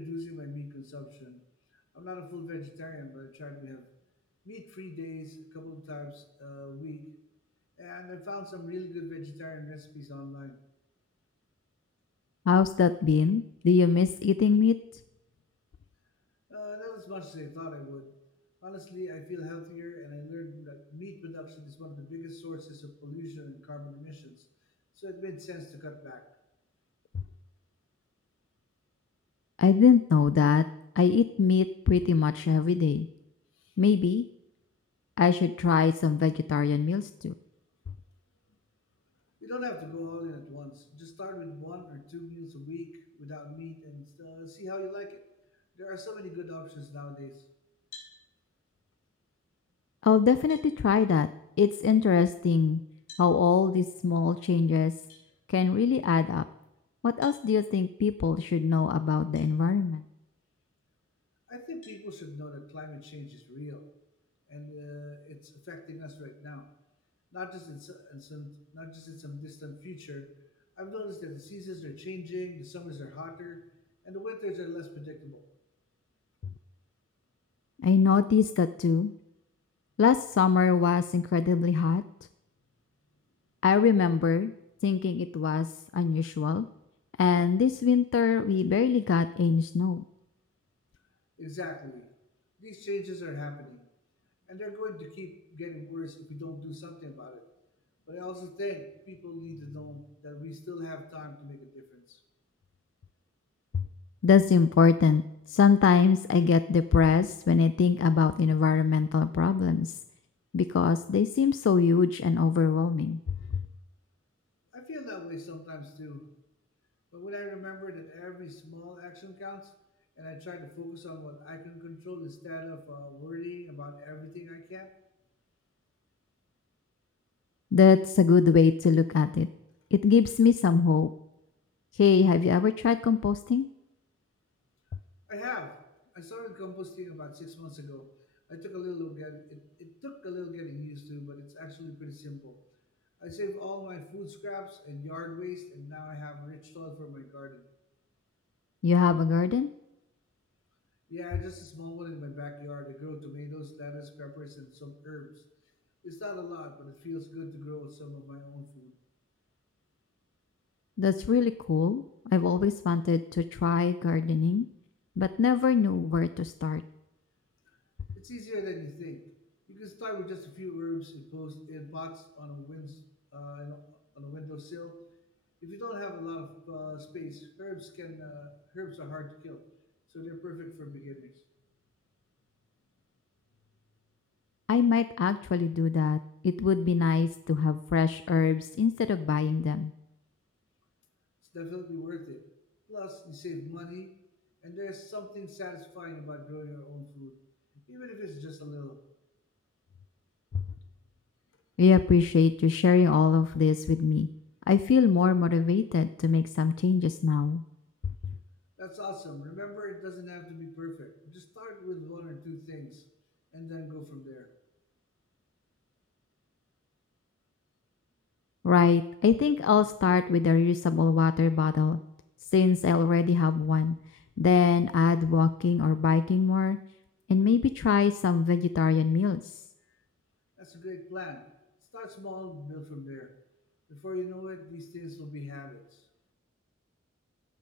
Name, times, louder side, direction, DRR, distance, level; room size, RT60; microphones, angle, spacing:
voice 1, 0.0-1.4 1.9-3.9 4.4-7.1 7.8-10.6 16.5-18.1 18.6-24.4 25.0-26.2 33.6-33.7 39.4-45.2 45.7-47.4 61.5-63.9 64.5-66.7 67.3-70.3 70.8-73.6 74.0-75.4 91.4-92.1 92.6-93.9 94.5-97.4 98.1-102.2 114.7-116.3 117.1-119.7 120.2-124.9 135.3-135.8 136.1-138.1 138.5-142.6 143.2-147.6 151.1-155.3 156.0-158.9 168.1-169.3 169.7-173.0 173.3-173.8 174.1-175.1 175.6-179.6 180.1-181.3 191.5-192.5 192.9-194.1 194.6-197.4 197.9-199.0 208.8-213.0 213.5-214.5 230.6-231.5 231.9-233.3 233.9-236.0, left 2 dB, 85° left, 8 dB, 1.2 m, -41 dB
voice 2, 12.5-14.8 29.6-30.6 31.0-33.1 33.8-34.3 35.2-37.3 50.0-51.3 51.6-52.8 53.2-54.9 55.5-56.4 57.0-60.0 77.8-79.1 80.0-82.0 83.6-84.5 84.8-85.7 85.9-86.7 87.2-90.0 103.7-103.8 104.2-105.2 105.5-110.0 110.5-113.2 127.7-129.5 129.9-131.1 131.9-133.7 148.8-149.7 161.0-164.7 165.2-166.8 184.7-186.2 186.4-189.9 201.8-204.3 204.7-207.6 218.6-222.0 222.5-224.0 224.4-226.8 227.3-229.5, left 6 dB, 65° left, 13 dB, 0.3 m, -23 dB
sound 1, 47.9-48.2 49.8-49.9 50.5-50.7 53.1-53.3 55.1-55.2 57.2-57.4 59.3-59.5 60.1-60.2 61.8-62.0, left 4 dB, 45° left, 4.2 m, -49 dB
16.0 x 5.3 x 5.6 m, 0.93 s
head